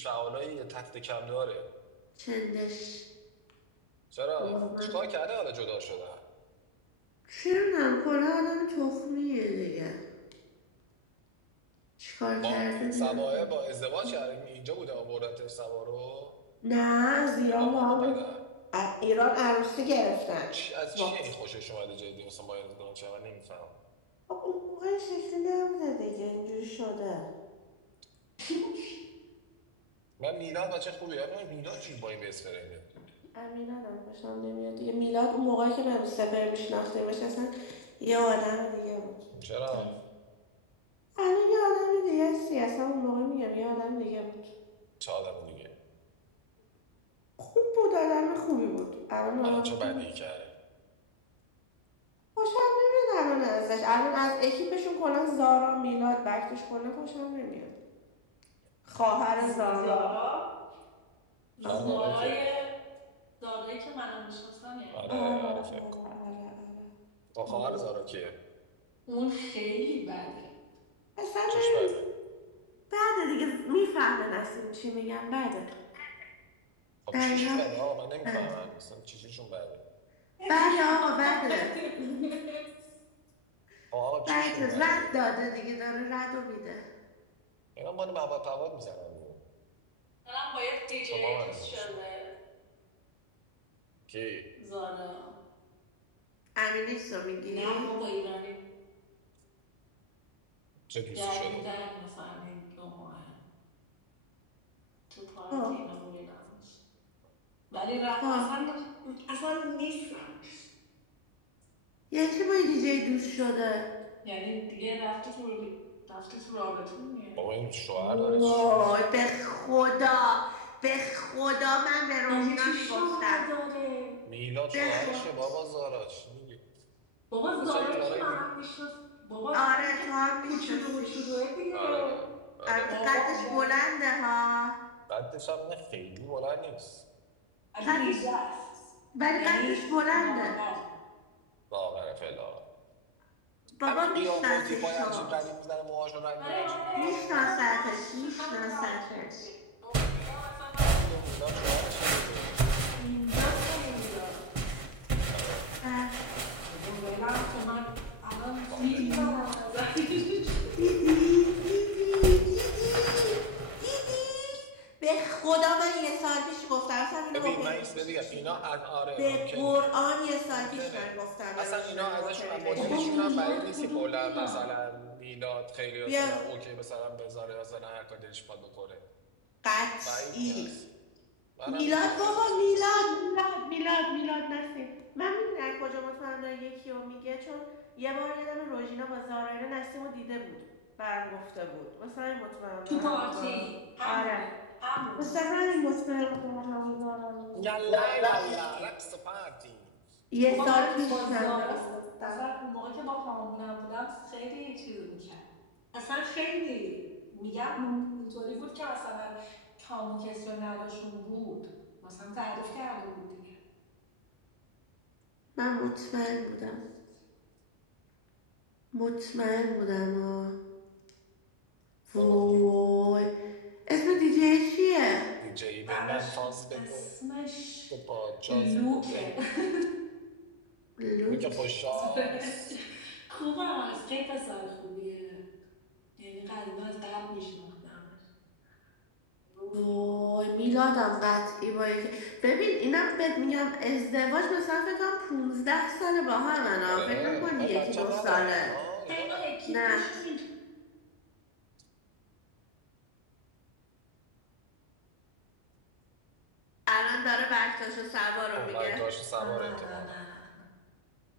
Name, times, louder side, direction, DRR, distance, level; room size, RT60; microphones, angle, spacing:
voice 1, 0.0-1.6 4.1-6.2 12.4-16.3 17.5-18.4 20.5-23.7 30.2-32.8 39.3-39.9 45.0-45.7 49.4-50.5 61.6-62.4 64.9-65.8 67.3-68.3 71.5-72.0 77.1-79.8 83.9-85.1 87.8-89.4 91.0-92.0 94.1-94.4 100.9-101.6 117.4-118.9 124.3-126.6 127.7-128.4 131.7-132.3 132.6-133.0 135.1-137.0 141.7-142.6 143.9-147.4 150.9-152.5 155.3-155.7 158.7-159.2 164.5-164.6 167.3-169.8 170.5-171.1 171.6-179.0 180.1-180.8 181.6-182.7 197.5-199.9 222.2-222.4 225.4-227.1 227.9-229.3 231.3-232.5 246.8-249.5 258.6-260.2, right 6 dB, 80° right, 9 dB, 1.0 m, -36 dB
voice 2, 2.2-3.0 4.4-4.9 7.3-10.0 12.0-13.5 16.6-18.2 18.7-20.5 21.0-21.1 24.4-27.2 31.7-31.8 33.3-39.1 39.7-39.9 41.2-44.3 47.4-50.0 52.4-57.7 58.9-60.1 61.6-62.0 65.1-66.9 71.2-71.9 72.9-75.6 75.9-76.3 77.1-77.6 78.2-78.4 80.5-81.7 82.0-82.3 83.7-83.8 84.3-86.9 96.6-97.9 105.5-105.8 108.2-108.5 112.1-113.9 118.0-123.4 124.7-125.0 129.5-131.4 132.7-134.8 137.9-138.2 139.1-140.6 143.8-145.2 147.0-149.5 155.8-156.1 158.8-159.5 160.8-167.8 169.2-173.3 176.1-176.4 179.6-180.6 181.7-184.9 185.1-187.6 188.0-190.5 191.0-193.6 194.0-194.4 195.2-198.7 200.3-202.4 207.8-208.1 215.6-216.8 218.9-220.5 222.1-223.6 223.9-225.3 231.0-231.4 239.7-248.7 249.7-250.2 256.9-259.0, left 4 dB, 65° left, 2 dB, 1.0 m, -29 dB
voice 3, 28.4-29.0 59.4-60.4 61.6-62.7 63.4-65.2 67.5-67.8 69.1-70.5 80.4-81.9 82.2-82.6 90.3-92.3 94.6-95.3 97.4-98.5 101.1-103.4 105.1-106.8 107.7-110.7 114.2-115.7 116.1-117.4 122.3-124.2 124.8-125.2 127.3-128.9 129.3-129.9 130.2-132.2 132.9-133.6 137.7-138.7 139.4-139.8 140.1-140.8 146.4-150.9 153.0-154.5 156.7-157.9 158.2-160.9 172.8-174.7 192.9-194.5 194.8-195.2 200.5-201.8 202.2-205.4 205.9-207.0 207.3-211.6 212.0-213.6 225.9-227.9 228.5-229.9 231.9-235.4 236.2-238.2 239.6-239.8 249.1-250.4 259.4-260.6, left 1 dB, 90° left, -7 dB, 3.4 m, -35 dB
sound 1, 149.9-164.2, right 3 dB, 35° right, 0.7 m, -32 dB
12.5 x 6.4 x 2.9 m, 1.4 s
omnidirectional pair, 1.2 m